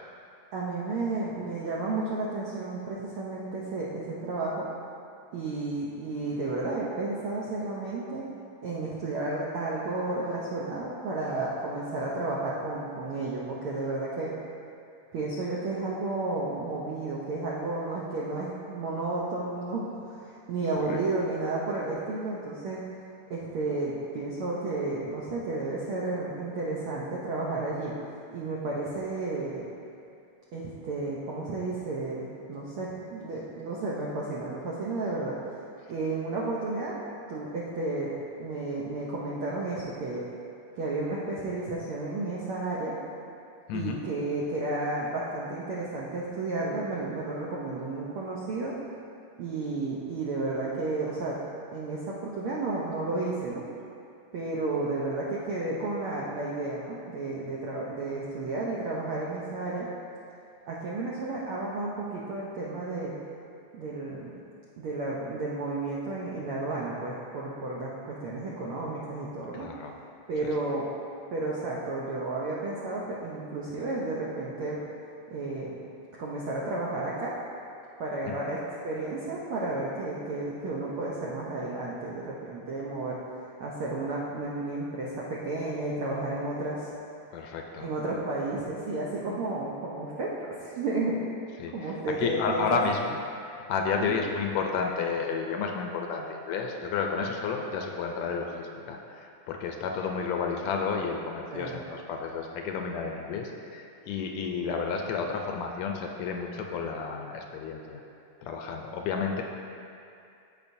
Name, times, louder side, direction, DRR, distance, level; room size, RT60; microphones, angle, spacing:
voice 1, 0.5-4.7 5.3-8.3 8.6-14.3 15.1-22.8 23.3-27.9 28.3-29.7 30.5-35.4 35.9-37.0 37.3-38.1 38.4-40.2 40.7-42.9 43.7-48.7 49.4-51.4 51.7-53.6 54.3-59.9 60.7-63.1 63.7-64.3 64.8-69.7 70.3-70.9 71.3-74.8 75.3-75.8 76.2-77.3 78.0-78.6 78.8-83.2 83.6-86.9 87.8-90.3 90.6-91.2 91.7-92.8 94.0-94.2 101.5-101.8, right 2 dB, 80° right, -5 dB, 1.2 m, -32 dB
voice 2, 43.7-44.0 69.5-69.9 70.4-70.5 78.3-78.4 87.3-87.9 91.6-93.2 93.5-108.0 108.4-109.4, left 5 dB, 80° left, 2 dB, 1.7 m, -31 dB
14.0 x 4.9 x 2.7 m, 2.5 s
omnidirectional pair, 3.4 m